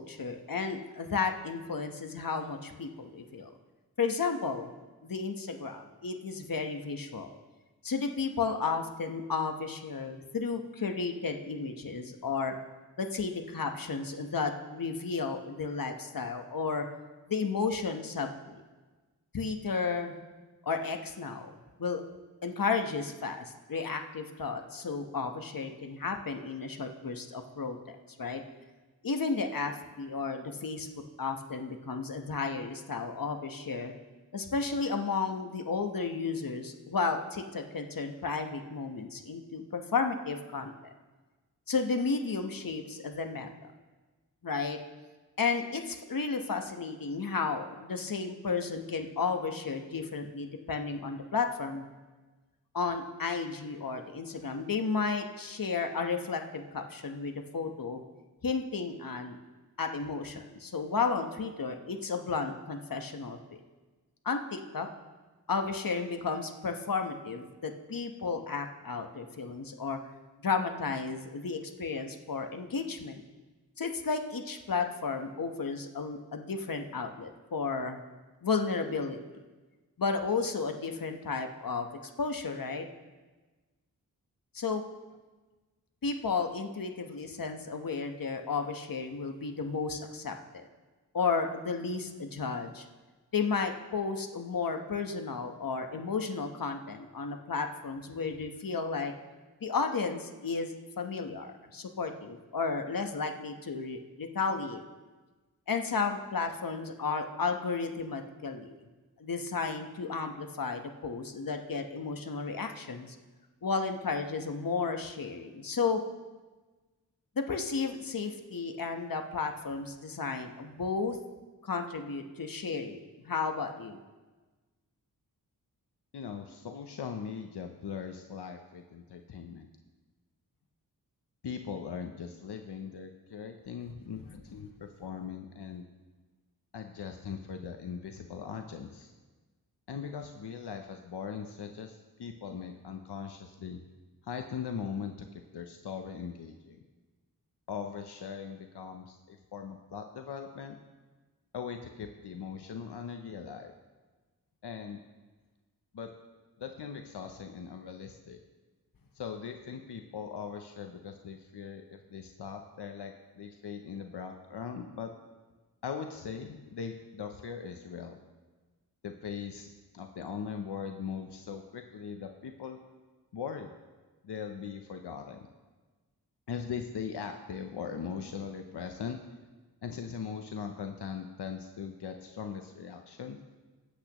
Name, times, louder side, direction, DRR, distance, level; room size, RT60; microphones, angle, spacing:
voice 1, 0.0-3.5 4.0-4.7 5.0-7.4 7.8-12.6 13.0-16.8 17.3-18.6 19.3-20.1 20.7-21.5 21.8-22.0 22.4-28.4 29.0-30.9 31.2-33.9 34.3-40.7 41.7-43.5 44.4-44.8 45.4-51.9 52.7-58.0 58.4-59.4 59.8-63.4 64.2-64.9 65.5-70.0 70.4-73.2 73.8-78.0 78.4-79.4 80.0-81.9 82.2-82.9 84.5-84.8 86.0-90.7 91.1-92.9 93.3-99.1 99.6-104.8 105.7-108.7 109.2-113.2 113.6-116.0 117.4-121.2 121.6-124.0, left 4 dB, 60° left, 5 dB, 1.1 m, -33 dB
voice 2, 126.1-129.7 131.4-135.8 136.7-139.1 139.9-143.8 144.2-146.8 147.7-150.8 151.5-153.7 154.6-155.0 155.9-156.1 156.6-158.4 159.1-165.1 165.8-168.2 169.0-169.7 169.9-172.8 173.3-173.7 174.2-175.5 176.5-179.2 179.8-183.4, left 7 dB, 90° left, 5 dB, 0.7 m, -40 dB
19.0 x 8.3 x 3.0 m, 1.3 s
cardioid pair, 50°, 39 cm